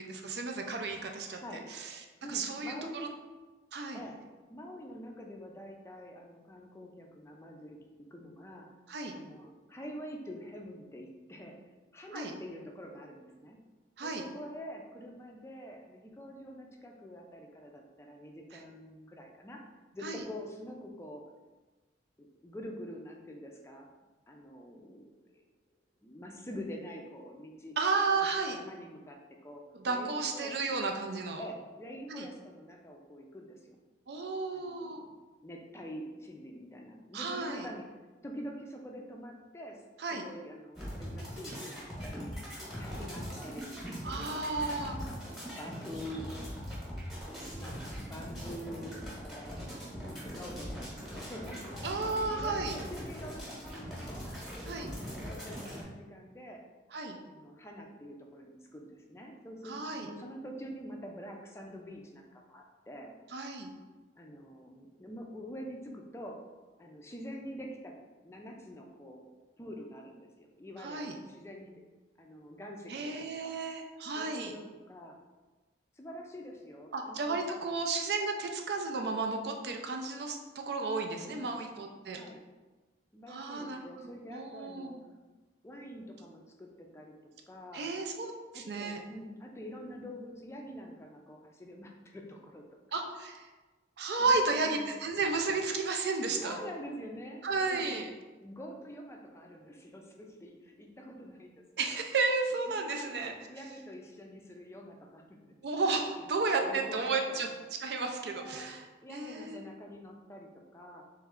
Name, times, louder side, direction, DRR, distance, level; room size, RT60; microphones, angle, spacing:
voice 1, 0.0-1.4 1.7-1.9 2.3-2.7 3.7-4.0 8.9-9.1 12.1-12.3 14.0-14.2 20.0-20.2 27.8-28.6 29.7-31.4 32.1-32.3 34.1-35.0 37.1-37.7 40.0-40.2 44.0-45.0 51.8-52.8 54.6-54.9 56.9-57.2 59.6-60.1 63.3-63.7 70.8-71.1 72.9-74.5 76.9-82.2 83.3-83.9 84.3-85.0 87.7-89.0 92.9-93.5 94.0-96.6 97.4-98.1 101.8-103.3 105.6-107.5 107.8-108.8 109.1-109.7, right 3 dB, 60° right, 4 dB, 0.4 m, -33 dB
voice 2, 1.3-1.7 2.2-3.1 3.9-4.2 4.5-7.8 8.1-8.7 9.1-11.6 11.9-13.6 14.0-19.6 19.9-21.3 22.2-23.9 24.3-25.4 26.0-27.8 28.1-30.9 31.4-33.8 34.5-37.9 38.2-39.8 40.1-42.3 42.8-43.8 44.4-46.3 47.5-49.7 50.1-52.0 52.3-54.4 55.0-56.7 57.2-63.1 64.2-66.4 66.8-68.0 68.2-69.2 69.6-71.8 72.2-73.6 74.2-75.2 75.9-77.4 81.3-81.6 82.1-82.4 83.1-85.0 85.6-87.1 87.5-87.9 88.5-92.6 93.0-93.1 94.2-94.9 96.3-98.1 98.4-101.5 101.9-102.1 102.7-105.5 106.2-106.3 106.6-107.4 108.2-108.7 109.0-111.0, equal, 15° left, 1 dB, 0.4 m, -46 dB
sound 1, 40.8-55.8, equal, ahead, 1.0 m, -41 dB
3.3 x 3.2 x 3.6 m, 1.2 s
head